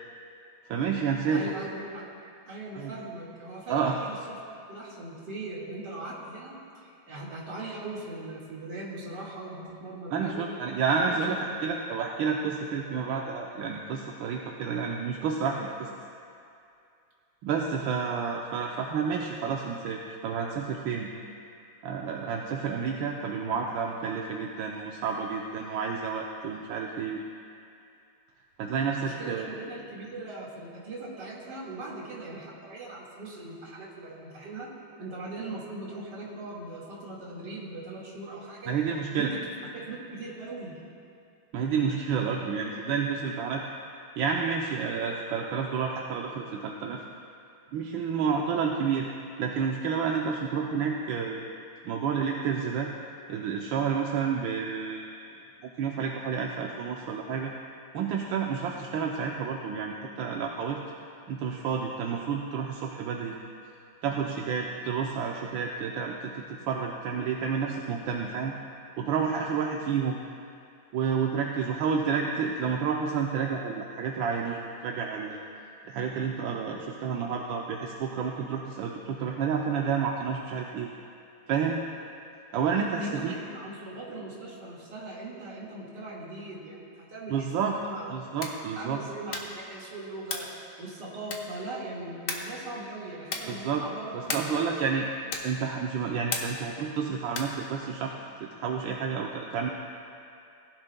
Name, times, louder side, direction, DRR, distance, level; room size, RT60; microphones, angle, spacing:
voice 1, 0.7-1.4 2.8-2.9 3.7-4.0 10.1-15.9 17.4-21.1 21.8-27.2 28.6-29.5 38.7-39.3 41.5-43.6 44.2-47.0 47.7-49.1 49.4-51.4 51.8-52.9 53.3-55.4 55.8-57.5 57.9-60.8 61.3-63.4 64.0-68.5 69.0-70.2 70.9-75.5 75.8-80.9 81.5-81.8 82.5-83.3 87.3-87.7 88.1-89.0 93.5-93.8 94.1-95.1 95.4-98.1 98.4-99.7, right 6 dB, 80° right, 0 dB, 1.4 m, -30 dB
voice 2, 1.3-2.0 2.5-4.4 4.7-6.6 6.8-10.5 11.1-11.7 29.0-34.7 35.0-38.7 39.1-39.3 39.7-40.8 83.0-88.1 88.8-90.5 90.8-94.8, right 2 dB, 55° right, -4 dB, 2.5 m, -40 dB
sound 1, 88.3-88.7 89.3-89.6 90.2-90.6 91.3-91.7 92.3-92.6 93.2-93.6 94.2-94.6 95.3-95.6 96.3-96.7 97.3-97.6, left 4 dB, 60° left, 1.5 m, -35 dB
18.5 x 12.0 x 2.2 m, 2.5 s
omnidirectional pair, 2.2 m